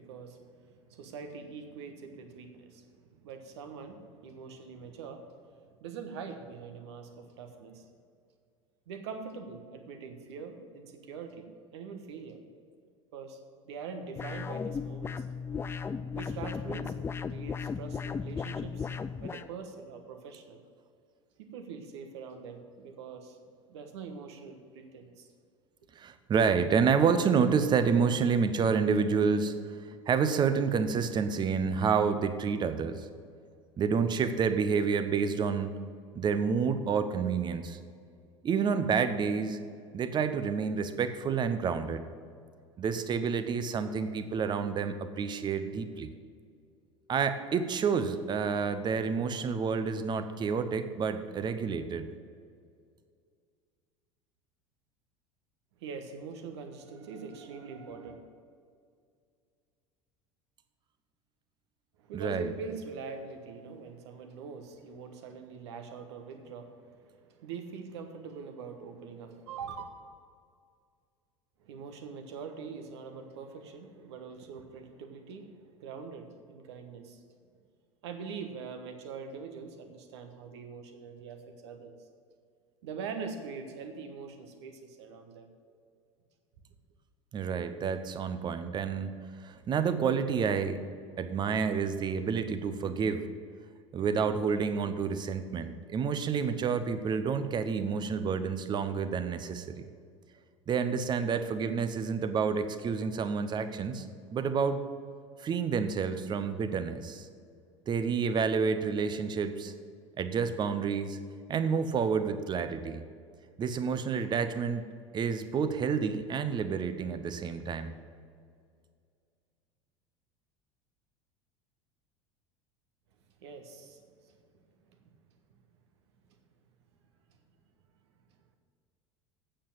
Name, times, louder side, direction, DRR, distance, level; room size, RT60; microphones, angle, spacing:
voice 1, 0.0-2.8 3.1-5.3 5.8-7.8 8.9-11.5 11.7-12.4 13.1-13.4 13.6-15.3 16.1-18.9 19.2-20.6 21.4-23.4 23.7-25.3 55.8-58.2 62.0-69.9 71.6-77.2 78.0-81.9 82.8-85.5 123.4-124.3, right 5 dB, 60° right, 6 dB, 1.2 m, -43 dB
sound 1, 14.2-19.5, left 5 dB, 15° left, 0.4 m, -36 dB
voice 2, 26.0-33.1 33.8-35.8 36.1-37.8 38.4-39.6 39.9-42.1 42.8-46.1 47.1-52.1 62.1-62.5 87.3-90.8 91.2-93.3 93.9-99.9 100.7-104.1 104.3-104.8 105.4-107.3 107.9-109.7 110.2-111.2 111.5-113.0 113.6-114.8 115.1-117.9, right 6 dB, 30° right, 10 dB, 0.8 m, -29 dB
8.7 x 7.4 x 7.4 m, 2.2 s
figure-of-eight pair, 75°, 16 cm